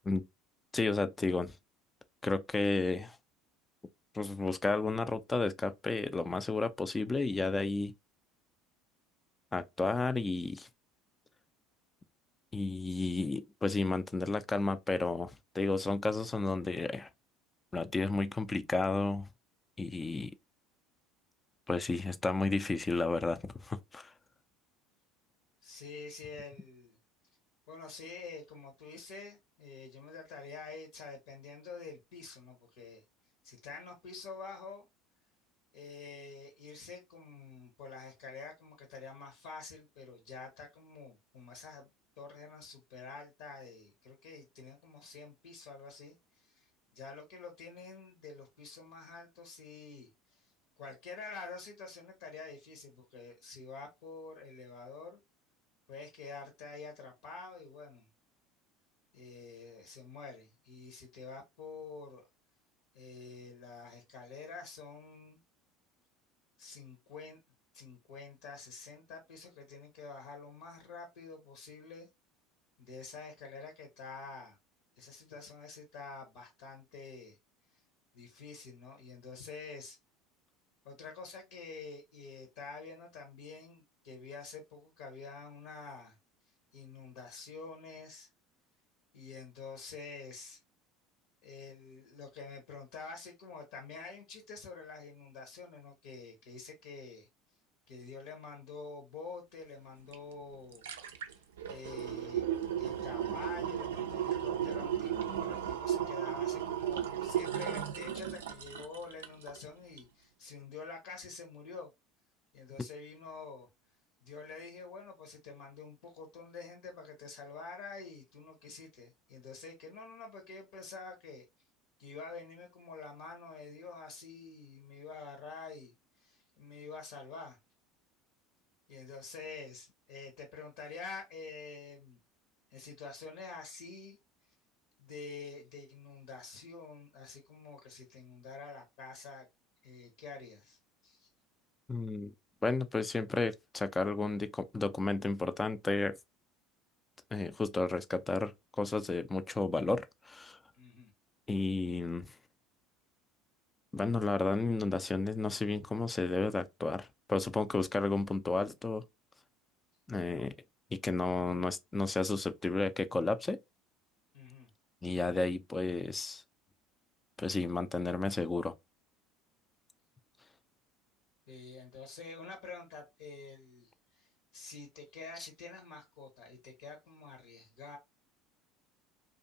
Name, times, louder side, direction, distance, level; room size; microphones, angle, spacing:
voice 1, 0.7-1.5 2.2-3.2 4.1-7.9 9.5-10.7 12.5-17.1 17.7-19.3 19.8-20.3 21.7-24.1 141.9-142.3 142.6-146.2 147.3-150.6 151.5-152.3 153.9-159.0 160.1-160.5 160.9-163.6 165.0-166.4 167.4-168.7 175.4-175.5, left 3 dB, 20° left, 0.3 m, -32 dB
voice 2, 25.6-27.0 27.7-33.0 33.4-34.9 35.7-41.9 42.2-46.6 46.9-50.4 50.8-55.2 55.9-58.1 59.1-62.2 62.9-65.4 66.6-67.4 67.7-72.1 72.8-74.6 75.0-77.4 78.1-80.0 80.8-86.2 86.7-88.3 89.1-90.6 91.4-97.3 97.9-100.9 101.3-101.4 101.7-102.4 102.8-111.9 112.5-113.7 114.2-121.4 122.0-125.9 126.2-127.6 128.9-132.2 132.7-134.2 135.0-139.5 139.8-140.8 141.0-141.3 150.8-151.1 164.3-164.7 171.5-178.0, left 4 dB, 75° left, 0.9 m, -48 dB
sound 1, 100.1-100.2 100.5-109.6 110.0-110.1, right 10 dB, 85° right, 0.3 m, -35 dB
2.5 x 2.5 x 2.6 m
hypercardioid pair, 80°, 0 cm